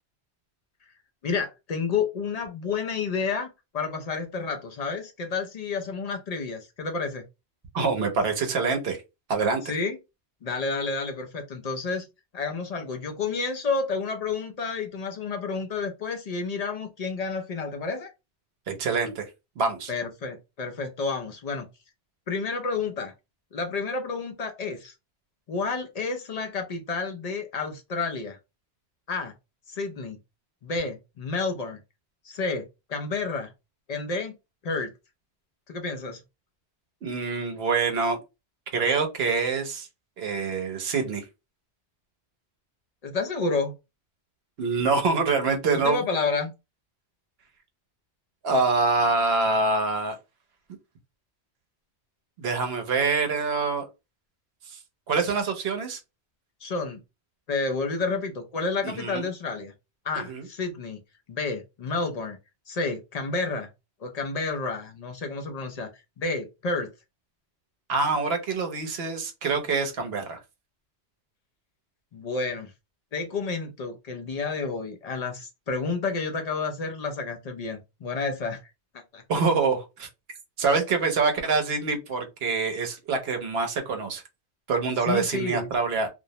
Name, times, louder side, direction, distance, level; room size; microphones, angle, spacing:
voice 1, 1.2-7.2 9.6-10.0 10.4-12.1 12.3-18.1 19.9-21.7 22.3-23.1 23.5-24.9 25.5-28.4 29.1-29.3 29.7-30.2 30.6-31.8 32.2-33.5 33.9-34.3 34.6-34.9 35.7-36.2 43.0-43.7 45.7-46.5 56.6-57.0 57.5-59.7 60.0-61.0 61.3-62.4 62.7-63.7 64.0-65.9 66.2-66.9 72.1-72.7 73.1-78.6 79.1-79.2 85.1-85.7, left 4 dB, 60° left, 0.4 m, -30 dB
voice 2, 7.7-9.0 9.3-9.6 18.7-19.2 19.6-19.9 37.0-38.2 38.7-39.9 40.2-41.3 44.6-46.0 48.4-50.1 52.4-53.9 54.7-54.8 55.1-56.0 58.8-59.2 60.2-60.5 67.9-70.4 79.3-80.1 80.6-84.2 84.7-86.1, right 4 dB, 65° right, 0.9 m, -25 dB
2.5 x 2.0 x 2.7 m
omnidirectional pair, 1.1 m